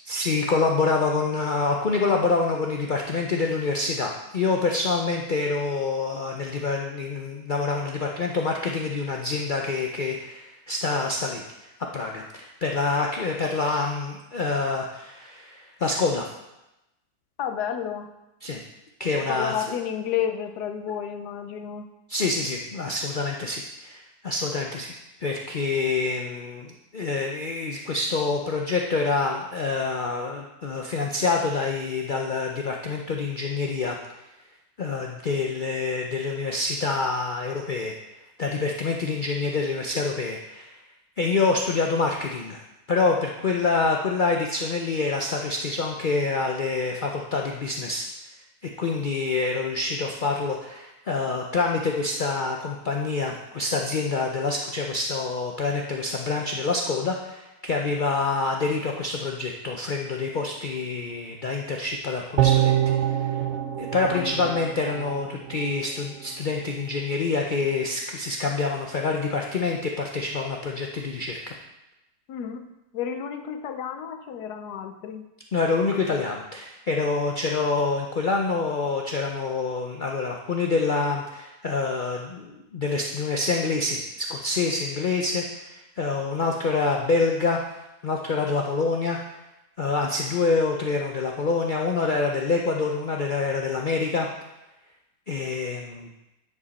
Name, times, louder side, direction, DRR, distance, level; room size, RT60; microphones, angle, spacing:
voice 1, 0.1-11.4 11.9-16.3 18.4-18.6 19.0-19.7 22.1-24.9 25.2-34.0 34.8-37.9 38.4-40.7 41.2-42.6 42.9-48.1 48.8-62.8 63.8-71.5 75.5-87.6 88.0-89.2 89.8-94.3 95.3-96.1, left 4 dB, 65° left, 1 dB, 0.4 m, -26 dB
voice 2, 17.4-18.1 19.3-21.8 64.1-64.5 72.3-75.2, left 8 dB, 90° left, 7 dB, 1.2 m, -31 dB
sound 1, 62.4-65.7 66.1-66.2, right 11 dB, 65° right, 0.8 m, -25 dB
9.4 x 5.0 x 4.1 m, 0.93 s
omnidirectional pair, 1.7 m